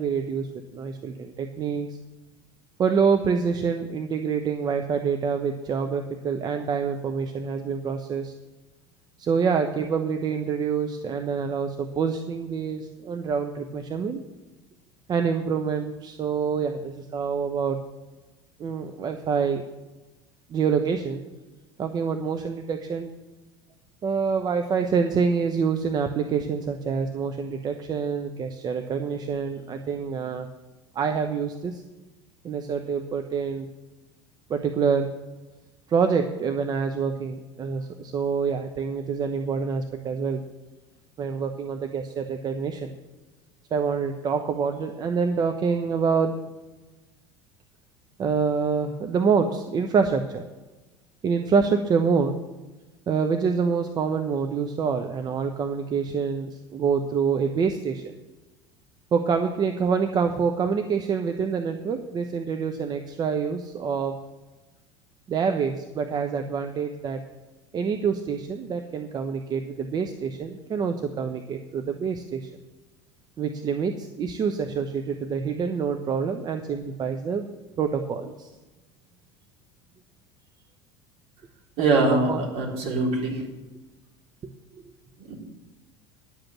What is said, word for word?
be reduced with noise filtering techniques. For low precision, integrating Wi-Fi data with geographical and time information has been processed. So yeah, capability introduced and then allows for positioning based on round trip measurement and improvement. So yeah, this is how about mm, Wi-Fi geolocation. Talking about motion detection, uh, Wi-Fi sensing is used in applications such as motion detection, gesture recognition. I think uh, I have used this in a certain pertain particular project uh, when I was working. Uh, so, so yeah, I think it is an important aspect as well when working on the gesture recognition. So I wanted to talk about it, and then talking about uh, the modes, infrastructure. In infrastructure mode, uh, which is the most common mode used all, and all communications go through a base station. For, communi- communi- for communication within the network, this introduces an extra use of the airwaves, but has the advantage that any two stations that can communicate with the base station can also communicate through the base station, which limits issues associated to the hidden node problem and simplifies the protocols. Yeah, absolutely.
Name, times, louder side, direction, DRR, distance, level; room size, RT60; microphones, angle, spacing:
voice 1, 0.0-1.9 2.8-8.3 9.2-14.2 15.1-17.8 18.6-19.6 20.5-21.2 21.8-23.1 24.0-30.5 30.9-31.8 32.4-33.7 34.5-35.1 35.9-40.4 41.2-42.9 43.7-46.3 48.2-50.4 51.2-52.4 53.1-58.1 59.1-64.1 65.3-67.2 67.7-72.5 73.4-77.5 77.8-78.5 81.8-82.4 82.8-83.0 84.7-84.8, right 6 dB, 30° right, 6 dB, 0.8 m, -26 dB
voice 2, 81.8-83.4 85.3-85.4, right 3 dB, 50° right, -2 dB, 3.9 m, -23 dB
10.5 x 7.7 x 7.5 m, 1.2 s
figure-of-eight pair, 75°, 14 cm